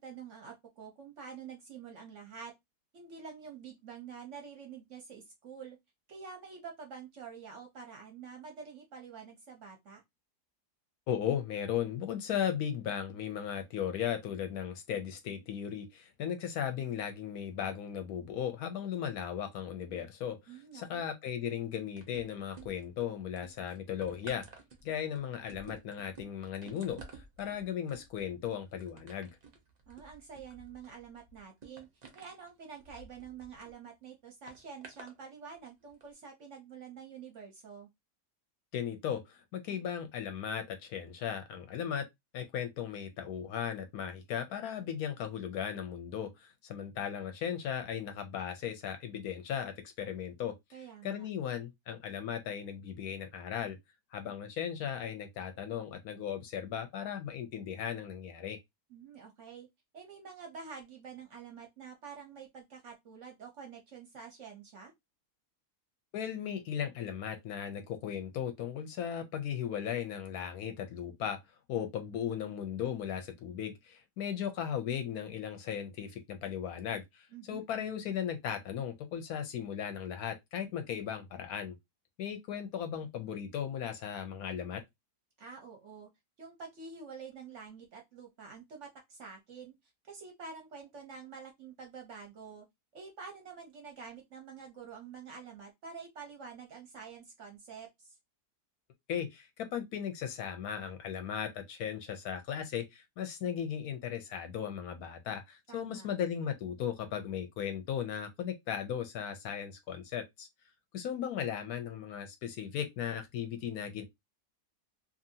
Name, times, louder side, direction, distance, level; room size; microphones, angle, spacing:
voice 1, 0.0-2.5 2.9-5.8 6.1-10.0 20.5-21.1 29.9-31.9 32.1-37.9 50.7-51.3 58.9-59.7 59.9-64.9 77.3-77.6 85.4-86.1 86.4-89.7 90.1-92.7 92.9-98.2 105.7-106.1, right 6 dB, 60° right, 0.8 m, -48 dB
voice 2, 11.1-24.4 24.8-29.3 38.7-42.1 42.3-50.5 51.0-53.8 54.1-58.6 66.1-71.4 71.7-81.8 82.2-84.8 99.1-110.5 110.9-114.0, left 9 dB, 70° left, 1.0 m, -37 dB
sound 1, 22.0-23.0 23.4-33.7 34.5-35.2 35.9-36.0, right 4 dB, 80° right, 0.3 m, -53 dB
2.7 x 2.6 x 2.6 m
omnidirectional pair, 1.8 m